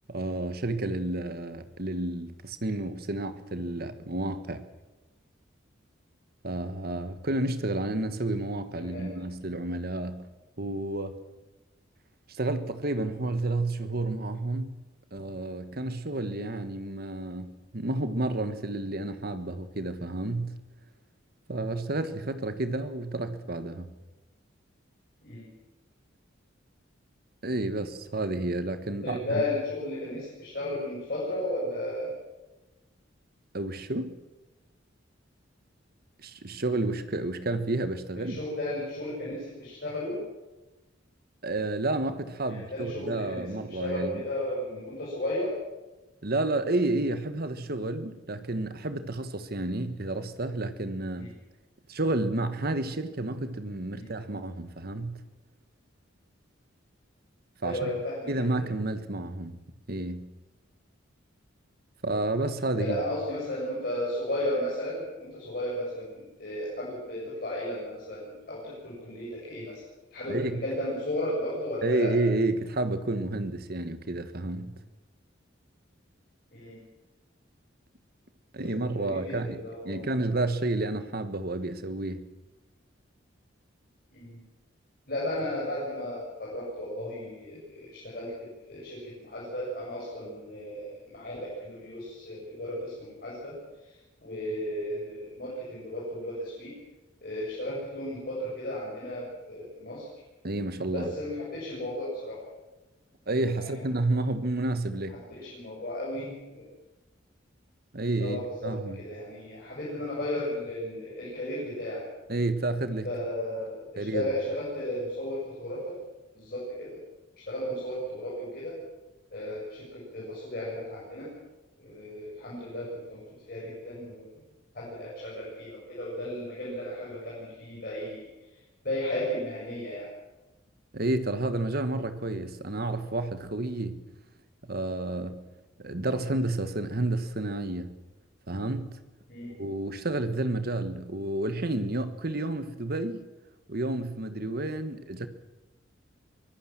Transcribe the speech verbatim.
آه، شركة لل- للتصميم وصناعة المواقع. فكنا نشتغل على أن نسوي مواقع للناس للعملاء، واشتغلت تقريبا حوالي ثلاث شهور معهم. آه، كان الشغل يعني ما ما هو بمرة مثل اللي أنا حابه وكذا، فهمت؟ فاشتغلت لي فترة كذا وتركت بعدها. اي بس هذه هي، لكن كان بعدها. ده الشغل اللي كان نفسك تشتغله من فترة ولا؟ او شو الش- الشغل وش ك- وش كان فيها بشتغل؟ الشغل ده الشغل اللي كان نفسك تشتغله؟ آه لا، ما كنت حاب يعني ده الشغل شغل كان ده نفسك مرة تشتغله يعني. كده من وانت صغير؟ لا لا، اي اي احب هذا الشغل، لكن احب التخصص يعني اللي درسته، لكن آه، شغل مع هذه الشركة ما كنت مم. مرتاح معهم، فهمت؟ فعشان ايوه ايوه فاهمك كذا ما فاهمك. كملت معهم. اي، فبس هذه لا هي. انا قصدي مثلا وانت صغير مثلا وانت صغير مثلا كنت حابب تطلع ايه لما مثلا او تدخل كليتك ايه مثلا؟ كنت حابب اي المجال ده من صغرك برضو اي ولا؟ اي اي كنت حاب اكون مهندس يعني وكذا، فهمت؟ مم. اي جميل مرة جدا كان، ده يعني والله. كان ذا الشيء اللي انا حابه وابي اسويه. مم. لا لا انا بعد ما اتخرجت والله اشتغلت في شركة محاسبة. انا اصلا معايا بكالوريوس تجارة قسم محاسبة وماركتنج برضه اللي هو تسويق. اشتغلت فيهم فترة كده عندنا في في مصر. اي ما شاء الله. بس ما حبيتش الموضوع بصراحة. اي حسيت يعني انه ما هو مناسب ما لك. حبيتش الموضوع قوي. اي اي اه بالظبط فاهمك. كده، يعني حبيت ان انا اغير ال- ال- الكارير بتاعي. اي تاخذ لك كارير. فاشتغلت مصور فوتوغرافر. بالظبط كده. اشتغلت مصور فوتوغرافي وكده آه، في شركة فاصوليا اعلانات عندنا. آه، الحمد لله كنت مبسوط فيها جدا والحمد لله شغال فيها وكده، وده المجال اللي انا حابب اكمل فيه باقي باقي حياتي المهنية يعني. اي ترى هذا المجال مرة كويس. انا اعرف واحد خويي آه درس هندسة صنا... هندسة صناعية، فهمت؟ مم. واشتغل في ذا المجال، والحين يو... كل يوم في دبي ويوم في مدري وين.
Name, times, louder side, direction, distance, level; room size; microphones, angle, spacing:
voice 1, 0.1-4.6 6.4-10.3 10.6-11.2 12.4-14.7 15.1-20.6 21.5-23.9 27.4-29.4 33.5-34.2 36.2-38.4 41.4-44.2 46.2-51.3 51.9-55.2 57.6-57.9 58.3-59.5 59.9-60.3 62.0-63.0 70.3-70.6 71.8-74.7 78.5-82.2 100.4-101.1 103.3-105.2 107.9-109.0 112.3-113.1 114.0-114.3 130.9-134.0 134.6-135.4 135.8-137.9 138.5-139.0 139.6-143.2 143.7-145.3, right 2 dB, 50° right, 1.6 m, -30 dB
voice 2, 8.8-9.1 25.2-25.4 29.0-32.1 38.2-40.2 42.5-45.5 51.2-51.3 53.9-54.1 57.6-58.5 62.8-69.8 70.1-72.1 76.5-76.8 79.0-80.0 84.1-84.4 85.1-93.6 94.2-96.7 97.2-100.1 100.9-102.4 103.6-103.8 105.4-106.7 108.2-112.0 113.0-116.0 116.3-117.0 117.5-118.8 119.3-121.3 121.8-123.2 123.5-124.3 124.7-128.3 128.8-130.1 139.3-139.6, left 1 dB, 50° left, 7.3 m, -34 dB
24.0 x 18.5 x 7.6 m
head